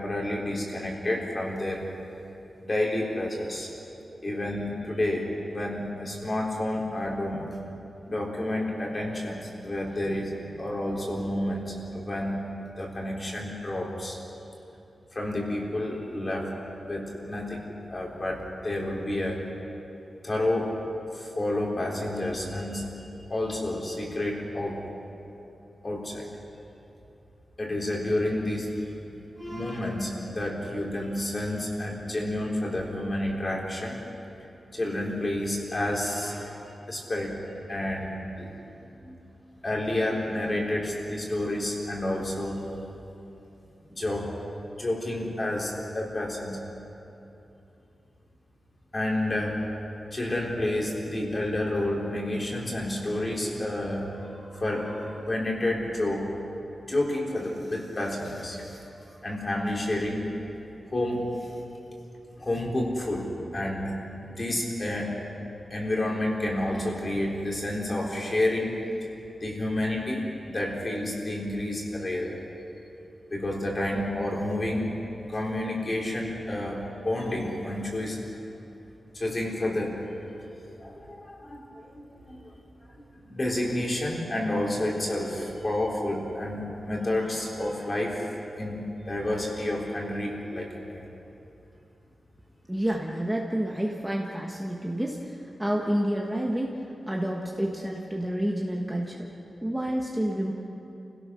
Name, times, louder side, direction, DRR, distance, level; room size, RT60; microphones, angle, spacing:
voice 1, 0.0-1.8 2.6-3.7 4.2-7.5 8.0-10.3 10.6-14.2 15.1-16.6 16.8-17.6 17.9-19.4 20.2-20.8 21.1-24.8 25.8-26.3 27.6-28.8 29.4-34.0 34.7-37.4 37.7-38.5 39.0-39.2 39.6-42.6 43.9-44.3 44.8-46.6 48.9-49.6 50.1-56.3 56.9-60.4 60.9-61.5 62.4-65.1 65.7-68.9 69.4-72.4 73.3-74.9 75.3-78.2 79.1-79.9 80.6-82.5 83.0-88.3 88.6-91.0, left 1 dB, 30° left, -2 dB, 3.9 m, -30 dB
voice 2, 92.7-99.3 99.6-100.5, right 1 dB, 5° right, -1 dB, 1.4 m, -29 dB
29.5 x 17.0 x 6.3 m, 2.9 s
wide cardioid pair, 145°, 0 cm